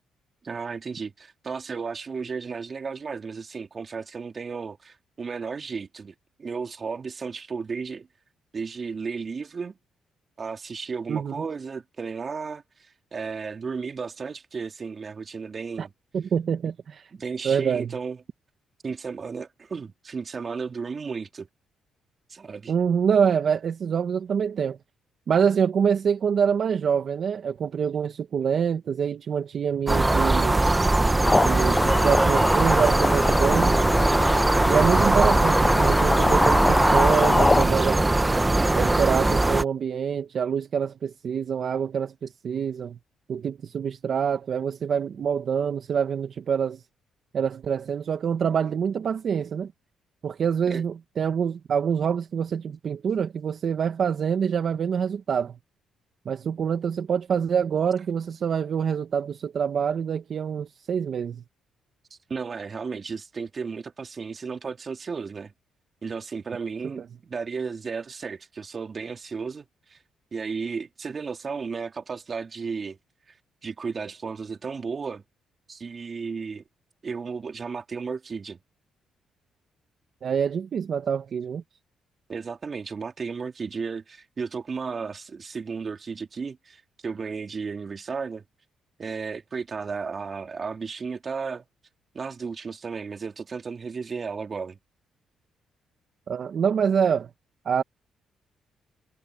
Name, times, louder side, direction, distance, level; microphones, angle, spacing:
voice 1, 0.4-8.1 8.5-9.8 10.4-15.9 17.1-18.2 18.8-21.5 22.3-22.7 50.7-50.8 62.1-65.5 66.0-70.0 70.3-73.0 73.3-73.4 73.6-75.2 75.7-76.6 77.0-78.6 82.3-88.4 89.0-91.6 92.1-94.8, right 5 dB, 40° right, 3.1 m, -34 dB
voice 2, 11.1-11.4 15.8-15.9 16.1-17.1 17.4-17.9 22.7-24.8 25.3-30.7 31.4-33.8 34.7-38.1 38.7-43.0 43.3-46.8 47.3-49.7 50.2-55.6 56.2-61.4 80.2-81.6 96.3-97.3 97.6-97.8, right 7 dB, 55° right, 1.4 m, -26 dB
Cañada Real Arevalo Ávila, 29.9-39.6, right 2 dB, 15° right, 1.2 m, -21 dB
sound 1, 31.2-37.6, left 2 dB, 20° left, 0.7 m, -24 dB
cardioid pair, 90°, 0 cm